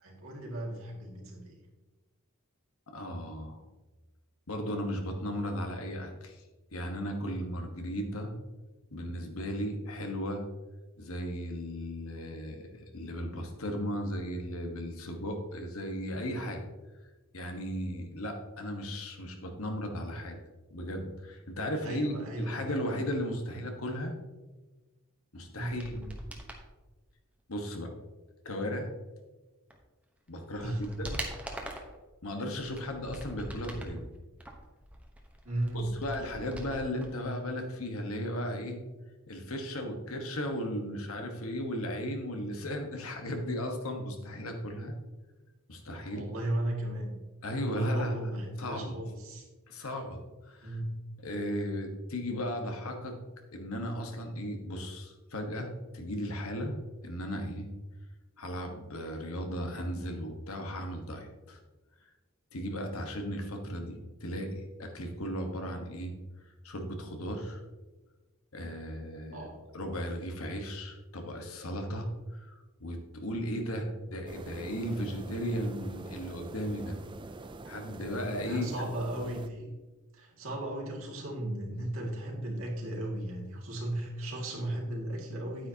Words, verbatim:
هتقول لي بقى بتحب البيتزا بايه؟ اه، برضو انا مش بتنمرض على اي اكل. يعني انا اكل المارجريتا بالنسبه لي حلوه، زي ال- اللي بالبسطرمه، زي اللي بالسجق، زي اي حاجه. يعني لا، انا مش مش بتنمرض على حاجه بجد. انت عارف ايه ايوه ايوه الحاجه الوحيده اللي مستحيل اكلها؟ مستحيل. مم. بص بقى، الكوارع بكرهها جدا. ما اقدرش اشوف حد اصلا بياكلها قدامي. بص مم. بقى، الحاجات بقى اللي انت بقى بالك فيها، اللي هي بقى ايه، الفشة والكرشة والمش عارف ايه والعين واللسان الحاجات دي اصلا مستحيل اكلها. مستحيل. والله وانا كمان. ايوه، لا وانا لا برضو ما لا، بحبهاش صعبة. خالص. صعبة. مم. اه، تيجي بقى اضحكك ان انا اصلا ايه، بص فجأة تجي لي الحالة ان انا ايه، هلعب رياضة، انزل وبتاع وهعمل دايت. تيجي بقى تعاشرني الفترة دي تلاقي اكلي كله عبارة عن ايه، شوربة خضار، آه، اه. ربع رغيف عيش، طبق السلطة، وتقول ايه ده ده ده ايه الفيجيتيريان اللي قدامي ده؟ حد بقى لا، ايه؟ صعبة قوي دي. صعبة قوي دي، خصوصا ان انت بتحب الاكل قوي، يعني خصوصا شخص محب للاكل قوي.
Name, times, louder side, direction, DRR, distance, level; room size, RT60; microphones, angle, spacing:
voice 1, 0.0-1.6 21.8-22.8 23.5-23.6 25.5-26.1 30.6-30.8 35.4-36.0 46.0-47.2 47.6-49.5 50.6-50.9 69.3-69.6 78.4-79.7 80.1-85.7, right 1 dB, 65° right, -2 dB, 2.2 m, -36 dB
voice 2, 2.9-3.6 4.5-6.4 6.7-8.3 8.9-10.4 11.0-16.6 17.3-20.4 20.7-24.1 25.3-25.9 27.5-27.9 28.4-28.9 30.3-31.2 32.2-34.1 35.7-38.8 39.3-44.9 45.7-46.2 47.4-48.1 48.6-48.9 49.7-50.2 50.5-50.8 51.2-53.2 53.5-57.7 58.4-61.6 62.5-66.1 66.6-67.6 68.5-69.5 69.7-76.9 77.7-78.7, equal, 75° left, 4 dB, 1.4 m, -36 dB
sound 1, 25.7-26.6 29.7-29.8 30.3-32.0 32.5-34.0 34.4-37.1 37.3-37.4, right 1 dB, 5° right, 1.0 m, -43 dB
sound 2, 74.3-79.5, right 2 dB, 20° right, 0.4 m, -45 dB
9.4 x 9.4 x 2.9 m, 1.2 s
head